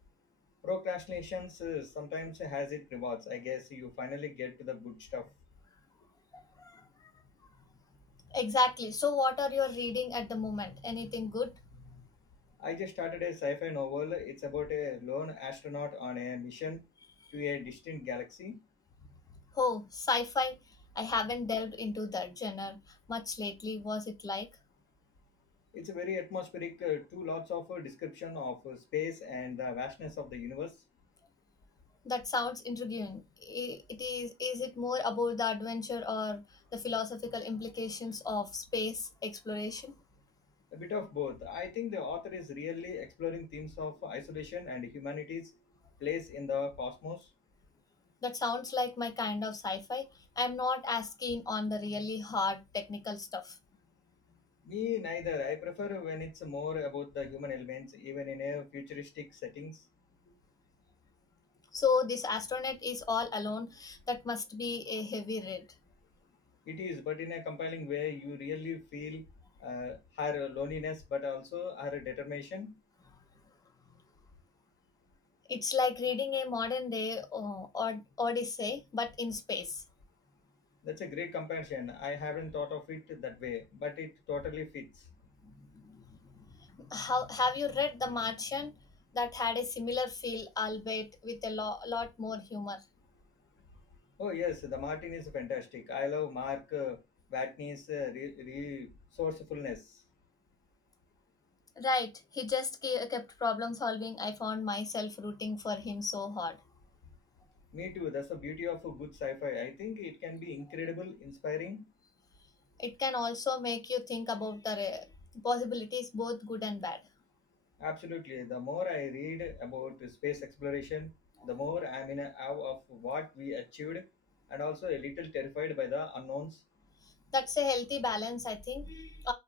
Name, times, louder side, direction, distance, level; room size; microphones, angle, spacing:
voice 1, 0.6-5.3 12.6-16.8 17.3-18.6 25.7-30.7 40.7-45.5 46.0-47.3 54.6-59.8 66.7-69.2 69.6-72.8 80.8-84.9 94.2-97.0 97.3-98.9 99.2-99.8 107.7-111.9 117.8-121.1 121.4-124.0 124.5-126.6, left 6 dB, 65° left, 0.8 m, -37 dB
voice 2, 6.3-6.8 8.3-12.0 19.5-20.6 21.0-22.8 23.1-24.5 32.0-36.4 36.7-39.9 48.2-50.1 50.4-53.6 61.7-65.6 75.5-79.8 85.4-88.7 89.1-92.8 101.8-106.6 112.8-115.1 115.4-117.0 127.3-129.3, left 4 dB, 20° left, 0.5 m, -34 dB
2.8 x 2.1 x 2.3 m
cardioid pair, 90°, 20 cm